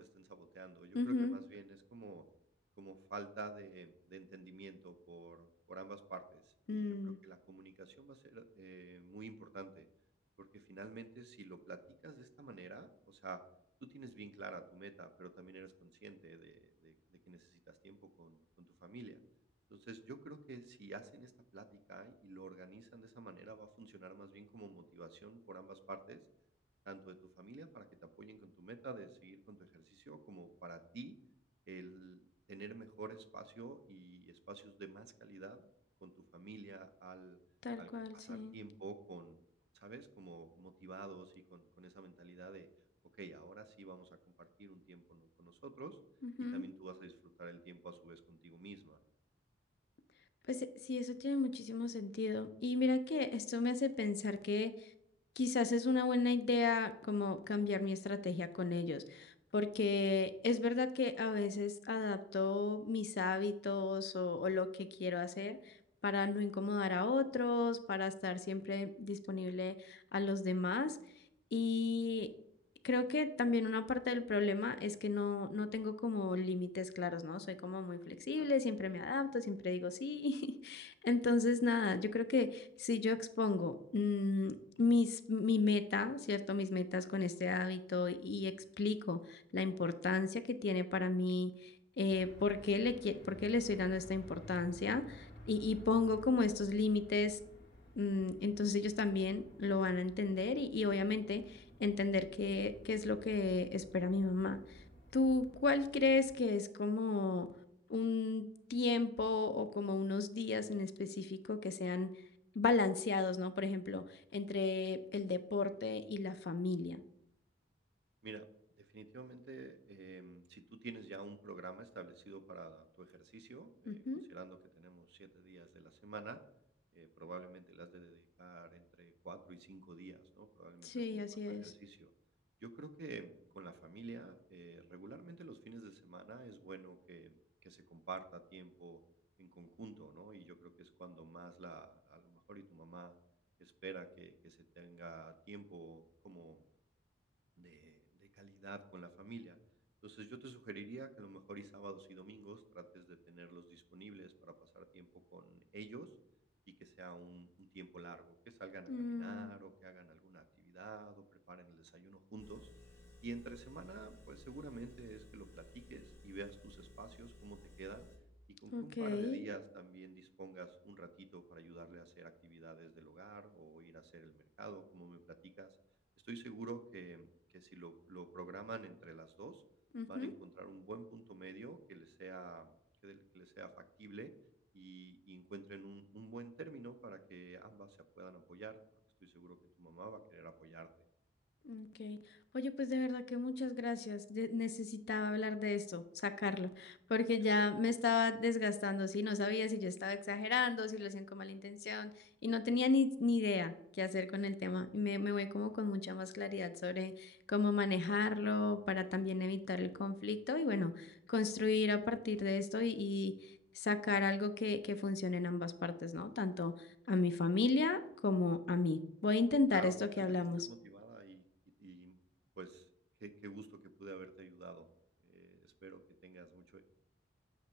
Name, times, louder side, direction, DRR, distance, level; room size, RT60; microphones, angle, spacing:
voice 1, 0.0-2.2 2.8-6.4 6.7-9.9 10.4-13.4 13.8-19.2 19.7-26.2 26.9-27.9 28.2-31.1 31.7-32.2 32.5-35.7 36.0-37.4 37.8-39.4 39.7-42.7 43.2-44.1 44.4-46.0 46.5-49.0 78.4-78.5 105.7-105.8 118.2-118.4 118.8-126.4 126.9-132.1 132.6-137.4 137.6-139.0 139.4-143.2 143.6-146.6 147.6-149.6 150.0-156.1 156.8-162.7 163.2-168.1 168.6-175.7 176.2-179.6 180.1-182.7 183.0-183.7 184.0-184.3 184.7-188.8 189.2-190.9 219.7-221.4 221.8-222.2 222.6-222.9 223.2-224.9 225.2-226.8, right 3 dB, 65° right, 9 dB, 0.6 m, -51 dB
voice 2, 0.9-1.3 6.7-7.2 37.6-38.6 46.2-46.6 50.5-50.6 50.9-54.7 55.4-65.6 66.0-70.9 71.5-72.3 72.8-91.7 92.0-97.4 98.0-104.8 105.1-107.5 107.9-112.1 112.6-114.0 114.3-117.0 123.9-124.2 130.8-131.6 158.9-159.5 168.7-169.4 179.9-180.3 191.6-192.2 192.5-202.1 202.4-213.3 213.8-216.7 217.1-220.7, left 3 dB, 60° left, 11 dB, 0.4 m, -34 dB
sound 1, 92.1-106.4, equal, 75° left, 2.4 m, -56 dB
Engine, 162.4-168.2, left 1 dB, 15° left, 1.2 m, -58 dB
8.3 x 3.0 x 4.5 m, 0.74 s
head